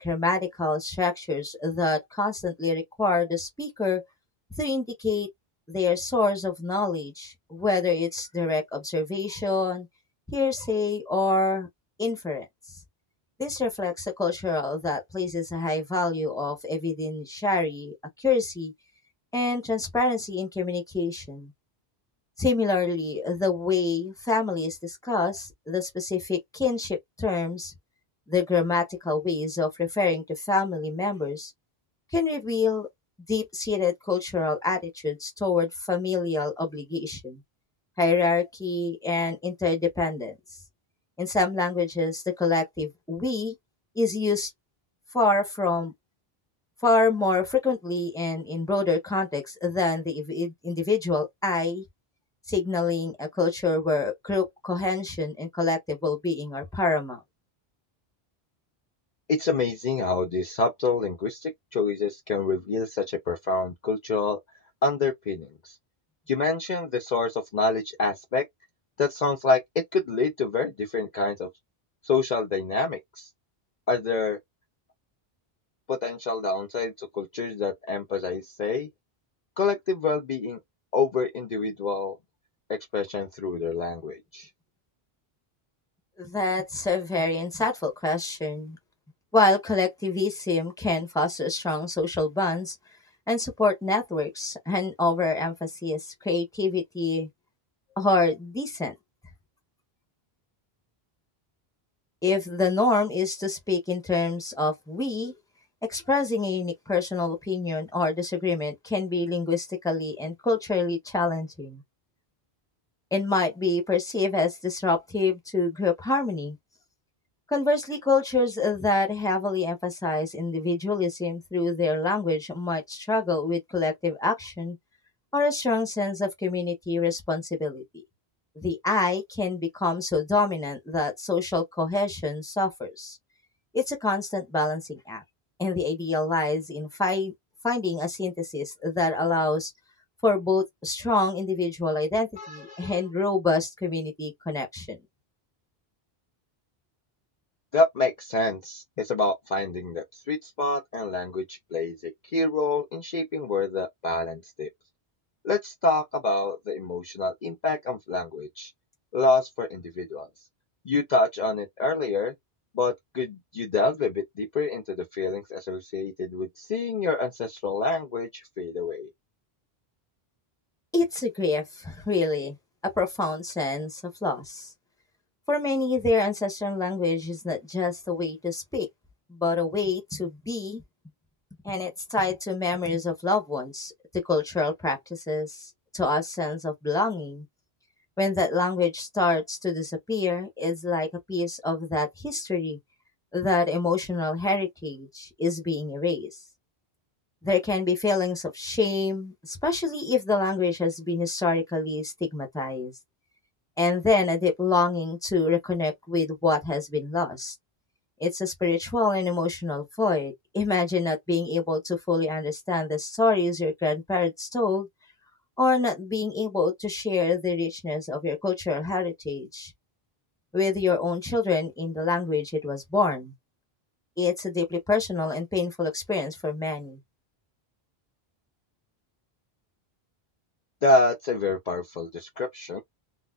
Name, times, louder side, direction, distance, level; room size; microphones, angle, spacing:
voice 1, 0.0-4.0 4.6-5.3 5.7-9.9 10.3-11.7 12.0-12.4 13.4-18.7 19.3-21.5 22.4-27.7 28.3-31.5 32.1-32.9 33.3-37.4 38.0-40.4 41.2-43.5 44.0-44.5 45.1-45.9 46.8-51.8 52.5-57.2 86.2-88.8 89.3-92.7 93.3-97.3 98.0-98.9 102.2-105.3 105.9-111.8 113.1-116.6 117.5-124.8 125.3-127.8 128.6-133.2 133.7-135.2 135.6-137.3 137.6-139.7 140.2-145.0 170.9-172.6 172.8-174.7 175.5-178.9 179.3-180.8 181.6-183.9 184.3-187.5 188.2-192.8 193.3-196.3 197.4-202.9 203.8-207.5 208.2-214.9 215.6-219.7 220.5-223.3 224.2-227.0, left 3 dB, 5° left, 0.8 m, -26 dB
voice 2, 59.3-64.4 64.8-65.8 66.3-68.4 69.0-71.5 72.0-73.3 73.9-74.4 75.9-78.9 79.6-80.6 80.9-82.2 82.7-84.5 142.4-142.9 147.7-154.7 155.4-158.7 159.1-160.3 160.9-162.3 162.7-169.1 230.8-232.8, left 3 dB, 50° left, 0.6 m, -27 dB
4.0 x 2.1 x 2.5 m
omnidirectional pair, 1.0 m